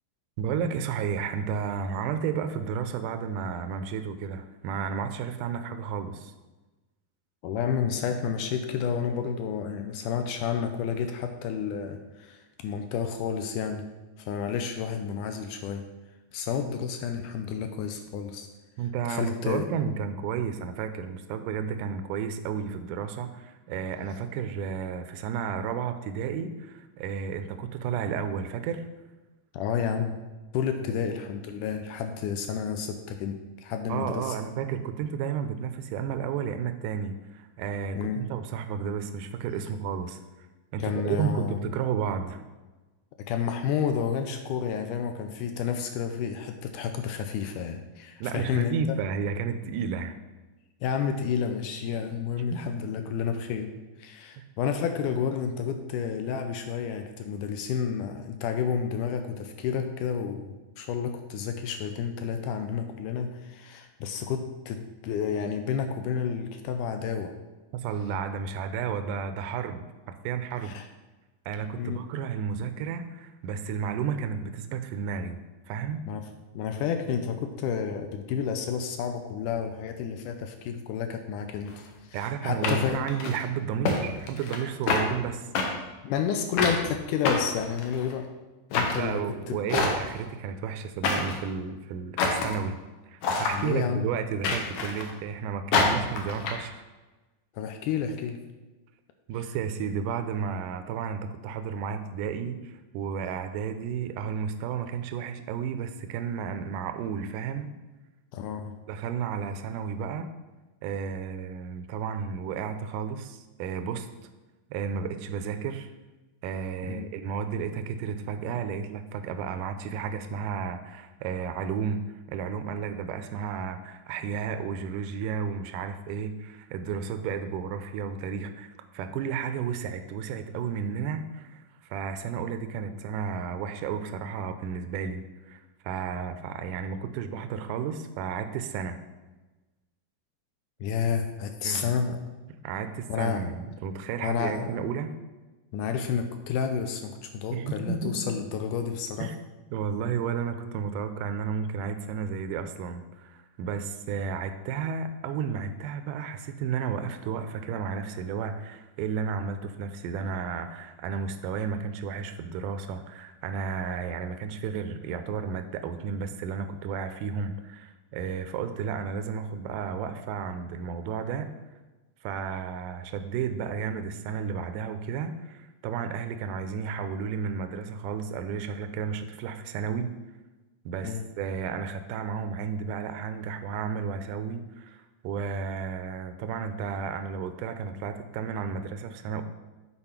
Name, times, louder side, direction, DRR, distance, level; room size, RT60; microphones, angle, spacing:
voice 1, 0.4-6.3 18.8-28.9 30.9-31.0 33.9-40.2 40.7-42.4 48.2-50.2 52.5-52.6 54.4-54.5 67.7-70.8 71.5-75.4 75.7-76.0 82.1-85.4 88.9-92.8 93.1-96.8 99.3-107.7 108.9-110.3 110.8-114.1 114.7-115.9 116.4-122.0 122.3-128.7 128.9-131.6 131.9-139.0 141.6-141.9 142.6-145.1 147.5-148.4 149.2-149.4 149.7-171.5 172.2-180.1 180.9-189.4, right 7 dB, 80° right, 8 dB, 2.0 m, -32 dB
voice 2, 7.4-13.9 14.2-15.9 16.3-18.5 19.1-19.6 29.5-30.2 30.5-34.4 38.0-38.3 40.8-41.7 43.3-49.0 50.8-53.7 54.0-67.3 70.6-70.9 71.8-72.0 76.1-76.2 76.5-83.0 86.0-88.3 88.7-89.6 93.5-94.1 97.6-98.4 108.3-108.8 116.9-117.1 140.8-142.2 143.1-143.5 144.2-144.7 145.7-149.3 181.0-181.3, left 7 dB, 85° left, 6 dB, 1.9 m, -30 dB
sound 1, 81.7-81.8 82.6-83.4 83.8-84.0 84.3-84.6 84.9-85.0 85.5-85.7 86.6-86.8 87.2-88.1 88.7-89.0 89.7-90.2 91.0-91.4 92.2-92.5 93.2-93.6 94.4-95.1 95.7-96.5, left 4 dB, 65° left, 2.1 m, -26 dB
8.7 x 4.5 x 5.8 m, 1.2 s
omnidirectional pair, 4.2 m